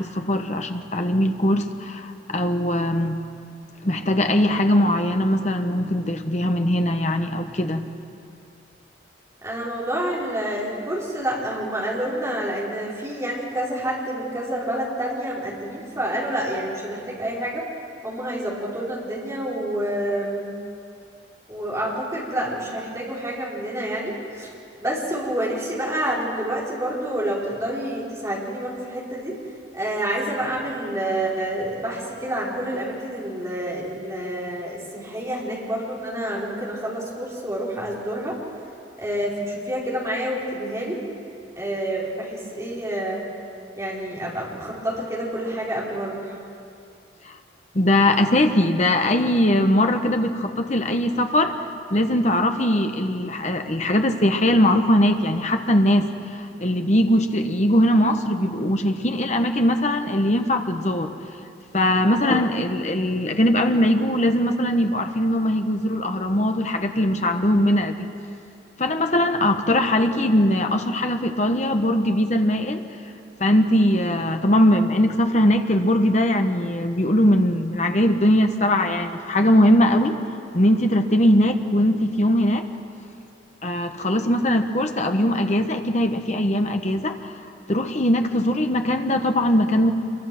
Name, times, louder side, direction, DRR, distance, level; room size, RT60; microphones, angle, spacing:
voice 1, 0.0-3.2 3.8-7.8 47.2-47.3 47.7-51.5 51.9-56.1 56.6-61.1 61.7-68.1 68.8-72.8 73.4-80.2 80.5-82.7 83.6-87.3 87.7-89.9, left 1 dB, 40° left, 6 dB, 1.2 m, -20 dB
voice 2, 9.4-17.7 18.0-20.5 21.5-24.5 24.8-29.3 29.7-38.4 39.0-41.0 41.5-43.2 43.8-46.4 62.2-62.4, right 1 dB, 15° right, -5 dB, 4.6 m, -28 dB
26.5 x 23.0 x 6.1 m, 2.4 s
head